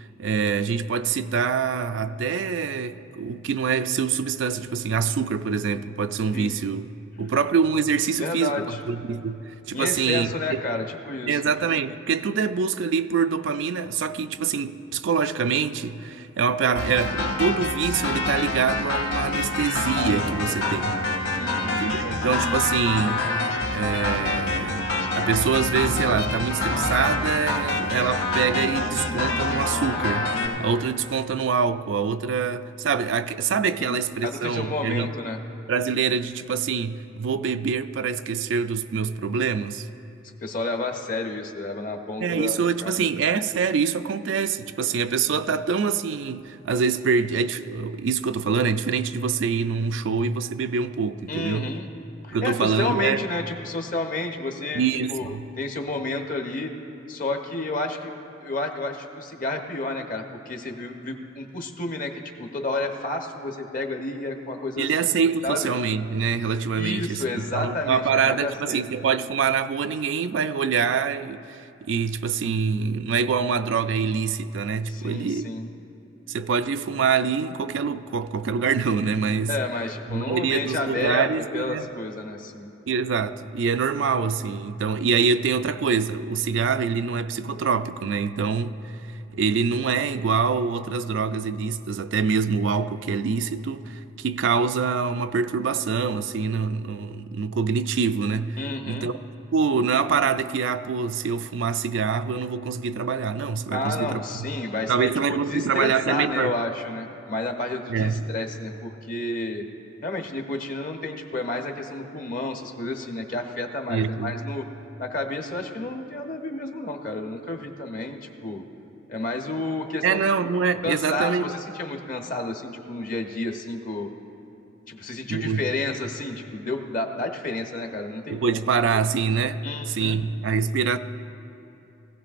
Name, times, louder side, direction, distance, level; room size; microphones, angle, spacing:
voice 1, 0.0-6.8 7.2-10.6 11.3-21.0 21.8-23.3 23.7-24.9 25.1-35.1 35.7-39.9 42.2-51.7 52.3-53.2 54.7-55.4 64.8-75.5 76.3-79.6 80.1-81.9 82.9-89.0 89.3-98.6 98.9-99.1 99.5-104.5 104.9-106.6 107.9-108.2 113.9-114.4 120.0-121.5 125.3-125.6 128.3-131.0, right 6 dB, 70° right, 0.4 m, -25 dB
voice 2, 8.2-8.8 9.7-11.4 21.3-21.8 33.8-34.0 34.2-35.4 40.4-42.5 42.8-43.1 51.3-51.9 52.2-54.8 55.1-56.7 57.1-58.1 58.4-64.9 65.4-65.7 66.7-68.8 74.9-75.7 79.5-82.7 98.6-99.1 103.7-109.6 110.0-114.6 115.0-118.6 119.1-120.2 120.8-124.1 124.9-128.6 129.6-130.2, left 2 dB, 45° left, 1.0 m, -30 dB
sound 1, 16.8-30.5, left 2 dB, 80° left, 2.4 m, -26 dB
20.0 x 16.0 x 2.5 m
head